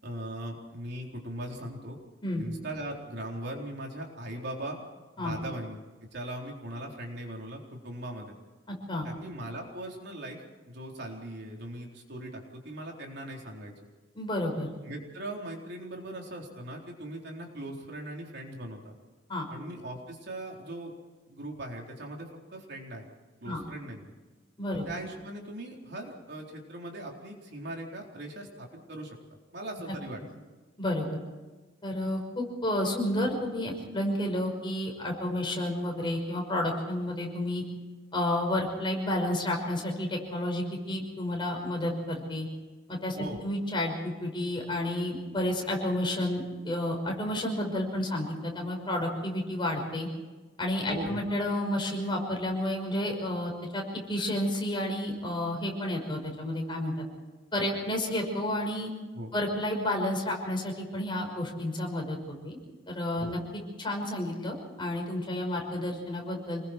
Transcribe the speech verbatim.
अ, मी कुटुंबाचं सांगतो. हं. Instagramवर मी माझ्या आई-बाबा, हां. दादा-वहिनी याच्या अलावा मी कोणाला फ्रेंड नाही बनवलं कुटुंबामध्ये. अच्छा. का की मला पर्सनल लाईफ जो चालली आहे, जो मी स्टोरी टाकतो, ती मला त्यांना नाही सांगायची. बरोबर. मित्र-मैत्रिणींबरोबर असं असतं ना, की तुम्ही त्यांना क्लोज फ्रेंड आणि फ्रेंड्स बनवतात. हां. पण मी ऑफिसचा जो ग्रुप आहे, त्याच्यामध्ये फक्त फ्रेंड आहे. क्लोज हां. फ्रेंड नाहीये. तर त्या बरोबर. हिशोबाने तुम्ही हर अ, क्षेत्रामध्ये आपली एक सीमारेखा रेषा स्थापित करू शकता. मला असं तरी नक्कीच. वाटतं. बरोबर. तर अ, खूप अ, सुंदर तुम्ही एक्सप्लेन केलं, की ऑटोमेशन वगैरे किंवा प्रोडक्शनमध्ये तुम्ही अ, वर्क लाईफ बॅलन्स राखण्यासाठी टेक्नॉलॉजी किती तुम्हाला मदत करते. मग त्यासाठी हो. तुम्ही ChatGPT आणि बरेच ऑटोमेशन अ, ऑटोमेशनबद्दल पण सांगितलं. त्यामुळे प्रॉडक्टिव्हिटी वाढते आणि हो, हो. ऑटोमेटेड अ, मशीन वापरल्यामुळे म्हणजे अ, त्याच्यात इफिशियन्सी आणि अ, हे पण येतं त्याच्यामध्ये काय म्हणतात करेक्टनेस येतो आणि हो. वर्क लाईफ बॅलन्स राखण्यासाठी पण ह्या गोष्टींचा मदत होते. तर अ, हो. नक्कीच छान सांगितलं आणि तुमच्या या मार्गदर्शनाबद्दल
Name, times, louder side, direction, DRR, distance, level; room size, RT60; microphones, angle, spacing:
voice 1, 0.0-2.0 2.4-4.8 5.2-5.8 6.1-8.4 9.0-10.4 10.7-13.7 14.8-18.9 19.5-20.9 21.3-23.1 23.4-24.1 24.9-29.2 29.5-30.2 43.1-43.4 50.9-51.2 59.1-59.3 63.2-63.3, right 1 dB, 60° right, 0 dB, 4.0 m, -39 dB
voice 2, 8.7-9.1 14.1-14.7 19.3-19.5 23.4-23.6 24.6-24.8 30.8-31.2 31.8-37.6 38.1-42.5 42.9-50.1 50.6-57.0 57.5-58.9 59.3-62.6 62.9-66.6, left 1 dB, 25° left, 0 dB, 5.6 m, -31 dB
27.5 x 20.5 x 4.6 m, 1.3 s
head